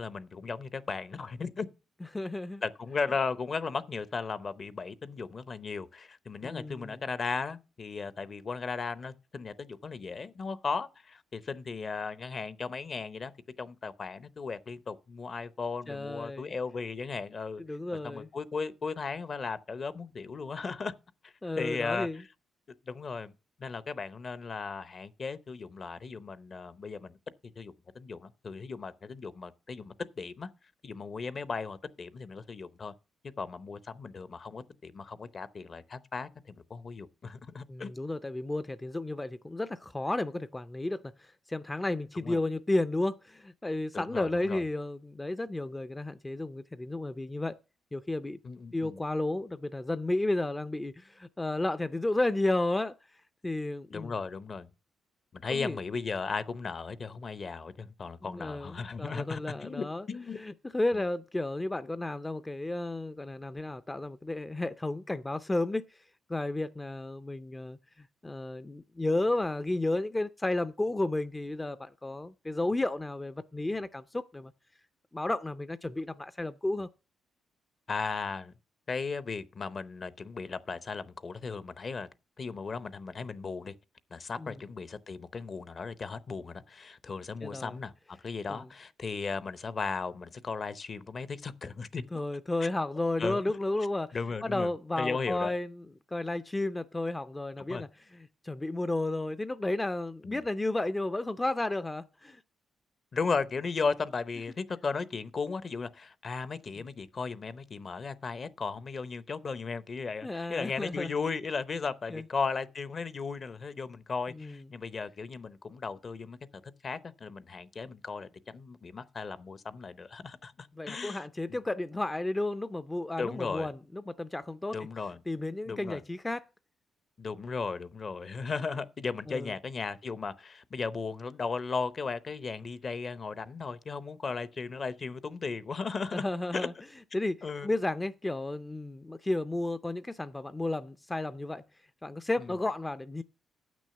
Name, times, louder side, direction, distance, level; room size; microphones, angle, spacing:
voice 1, 0.0-1.7 2.6-13.3 13.6-17.8 18.0-20.9 21.2-22.3 22.9-23.3 23.6-27.2 27.6-30.5 30.8-32.9 33.4-37.9 42.2-42.4 43.9-44.6 48.4-49.0 53.9-54.7 55.3-60.4 77.9-78.5 78.9-82.1 82.4-83.7 84.1-92.1 92.6-92.7 93.2-93.4 94.1-94.7 95.0-95.5 97.7-97.8 100.2-100.4 103.1-116.4 116.8-121.6 123.2-123.7 124.7-125.2 125.7-126.0 127.2-136.2 136.5-136.7 137.4-137.7 142.4-142.6, left 4 dB, 45° left, 0.7 m, -36 dB
voice 2, 2.1-2.6 6.4-7.0 15.9-16.5 17.7-18.3 21.4-22.2 37.7-47.6 47.9-48.4 48.7-54.1 55.5-55.8 58.2-60.1 60.4-66.0 66.3-74.5 75.1-76.9 84.4-84.6 87.4-87.7 88.5-88.6 92.1-94.2 94.4-95.9 96.1-102.4 110.2-111.1 112.1-112.2 114.3-114.6 120.8-124.8 125.3-126.4 129.3-129.5 136.1-136.7 137.1-141.6 142.0-143.2, left 2 dB, 15° left, 0.4 m, -33 dB
8.4 x 6.2 x 6.7 m
cardioid pair, 80°, 0 cm